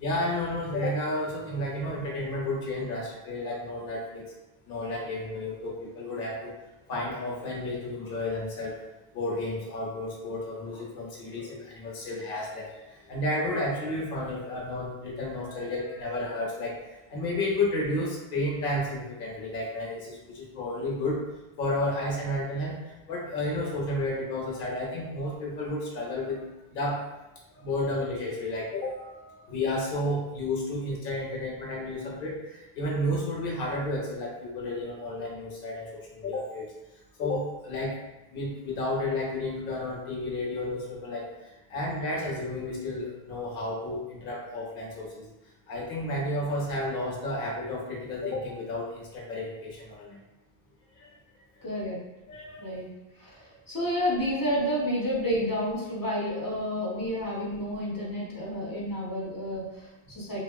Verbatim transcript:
Yeah, I know. Like I also think like you know entertainment would change drastically. Like no Netflix, no online gaming, no YouTube. People would have to find offline ways to enjoy themselves. Board games, outdoor sports, or music from C Ds if anyone still has them. And that would actually be fun if a no- little nostalgic never hurts. Like, and maybe it would reduce screen time significantly. Like, when this is, which is probably good for our eyes and mental health. But uh, you know, social media detox aside, I think most people would struggle with the boredom initially. Like we are so used to instant entertainment and news update. Even news would be harder to access, like people rely on online news site and social media updates. So like with, without it, like we need to turn on T V, radio, newspaper, like, and that's assuming we still know how to interrupt offline sources. I think many of us have lost the habit of critical thinking without instant verification online. Right. So yeah, these are the major breakdowns while uh, we are having no internet uh, in our uh, society.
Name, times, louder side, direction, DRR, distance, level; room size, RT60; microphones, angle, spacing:
voice 1, 0.0-4.3 4.7-6.5 6.9-8.8 9.1-16.7 17.1-21.3 21.6-26.4 26.7-27.0 27.5-36.7 37.2-37.9 38.3-45.3 45.7-50.2 51.0-51.1 52.3-52.6, left 1 dB, 60° left, -2 dB, 0.8 m, -32 dB
voice 2, 51.6-52.0 52.6-52.9 53.2-60.4, equal, 25° left, -6 dB, 0.5 m, -30 dB
2.8 x 2.5 x 2.2 m, 1.0 s
omnidirectional pair, 1.1 m